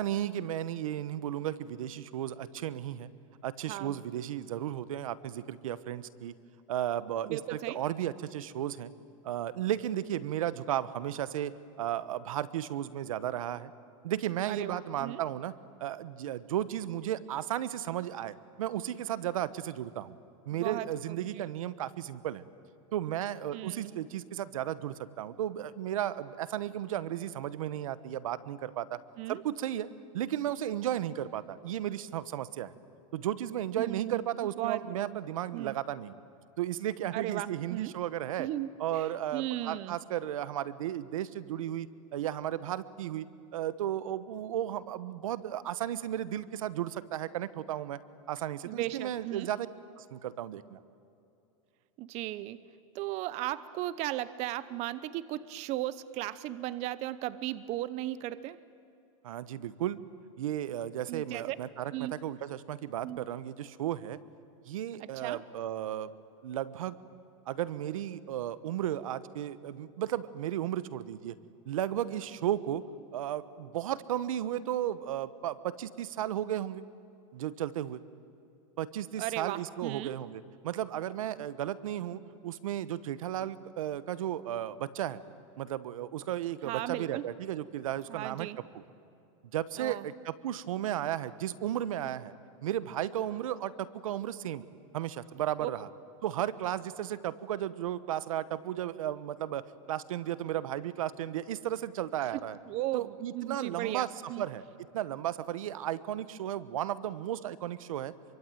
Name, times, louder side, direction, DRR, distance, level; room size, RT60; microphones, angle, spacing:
voice 1, 0.0-3.1 3.4-6.3 6.7-8.9 9.2-13.7 14.0-15.5 15.8-20.2 20.5-22.4 22.9-29.0 29.3-32.7 33.1-36.1 36.6-38.5 38.8-41.9 42.1-48.0 48.3-49.7 50.0-50.8 59.2-60.0 60.4-64.2 64.7-66.1 66.4-67.0 67.5-71.3 71.7-72.8 73.1-76.8 77.3-78.0 78.8-85.2 85.6-88.5 89.5-92.3 92.6-94.6 94.9-95.9 96.2-102.6 102.9-104.1 104.4-104.6 104.9-108.1, right 11 dB, 90° right, 16 dB, 1.1 m, -34 dB
voice 2, 3.7-4.0 7.2-7.8 14.5-15.2 20.5-21.4 23.5-23.9 29.2-29.4 33.8-35.2 35.5-35.8 37.1-37.9 38.4-40.0 48.6-49.5 52.0-52.6 52.9-58.6 61.1-61.6 61.9-62.1 63.0-63.2 65.0-65.4 79.2-80.2 86.6-87.2 88.1-88.6 89.8-90.1 95.6-95.7 102.2-102.4 102.7-104.4, right 15 dB, 40° right, 16 dB, 0.9 m, -36 dB
26.5 x 24.0 x 9.2 m, 2.6 s
supercardioid pair, 145°, 17 cm